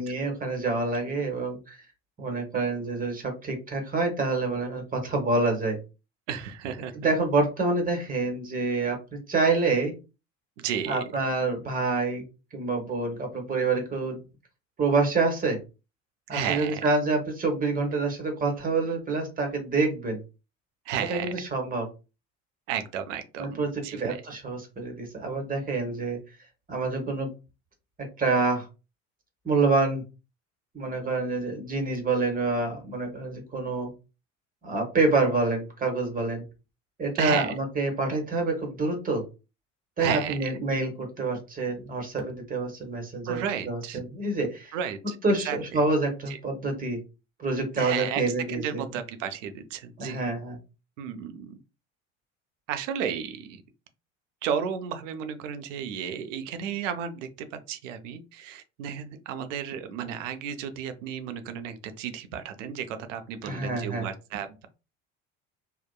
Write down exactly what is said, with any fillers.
নিয়ে ওখানে যাওয়া লাগে এবং মনে করেন যে যদি সব ঠিকঠাক হয় তাহলে মনে করেন কথা বলা যায়। কিন্তু এখন বর্তমানে দেখেন যে আপনি চাইলে জি। আপনার ভাই কিংবা বোন আপনার পরিবারে কেউ প্রবাসে আছে। আপনি যদি হ্যাঁ, চান যে আপনি চব্বিশ ঘন্টা তার সাথে কথা বলবেন প্লাস তাকে দেখবেন। এটা হ্যাঁ, কিন্তু সম্ভব। একদম, মানে একদম। জি প্রযুক্তিটা ভাই। এত সহজ করে দিয়েছে। আবার দেখেন যে আমাদের কোনো একটা মূল্যবান মনে করেন যে, যে জিনিস বলেন আ মনে করেন যে কোনো আ পেপার বলেন, কাগজ বলেন, এটা হ্যাঁ, আমাকে পাঠাইতে হবে খুব দ্রুত। দেখেন আপনি হ্যাঁ, মে মেইল করতে পারছেন, WhatsApp এ দিতে পারছেন, Messenger এ দিতে রাইট, পারছেন। এই যে রাইট, কত স এক্সাক্টলি। সহজ একটা জি। পদ্ধতি প্রযুক্তি হ্যাঁ, আমাদেরকে এক এনে সেকেন্ডের দিয়েছে। মধ্যে আপনি পাঠিয়ে দিচ্ছেন। জি। হ্যাঁ, হ্যাঁ। হুম, আসলেই চরমভাবে মনে করেন যে ইয়ে এইখানেই আমার দেখতে পাচ্ছি আমি দেখেন আমাদের মানে আগে যদি আপনি মনে করেন একটা চিঠি পাঠাতেন যে কথাটা আপনি বললেন হ্যাঁ, যে হ্যাঁ। WhatsApp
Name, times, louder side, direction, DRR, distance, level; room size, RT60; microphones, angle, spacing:
voice 1, 0.0-1.8 2.2-5.8 6.9-9.0 9.3-9.9 10.9-12.2 12.5-14.2 14.8-15.6 16.3-20.2 21.1-21.9 23.4-26.2 26.7-27.3 28.2-28.7 29.4-30.0 30.7-33.9 34.6-36.4 37.0-39.2 40.0-44.8 45.2-47.0 47.4-48.8 50.0-50.6 63.4-64.1, right 3 dB, 20° right, 3 dB, 1.0 m, -27 dB
voice 2, 6.3-6.9 10.6-11.0 16.3-16.9 20.9-21.5 22.7-24.2 37.2-37.6 40.0-40.6 43.3-44.0 44.7-45.2 45.4-45.8 46.3-46.4 47.8-48.2 48.5-50.2 51.0-51.6 52.7-53.6 54.4-64.7, right 8 dB, 70° right, 9 dB, 0.5 m, -33 dB
2.7 x 2.1 x 2.2 m, 0.29 s
figure-of-eight pair, 60°, 38 cm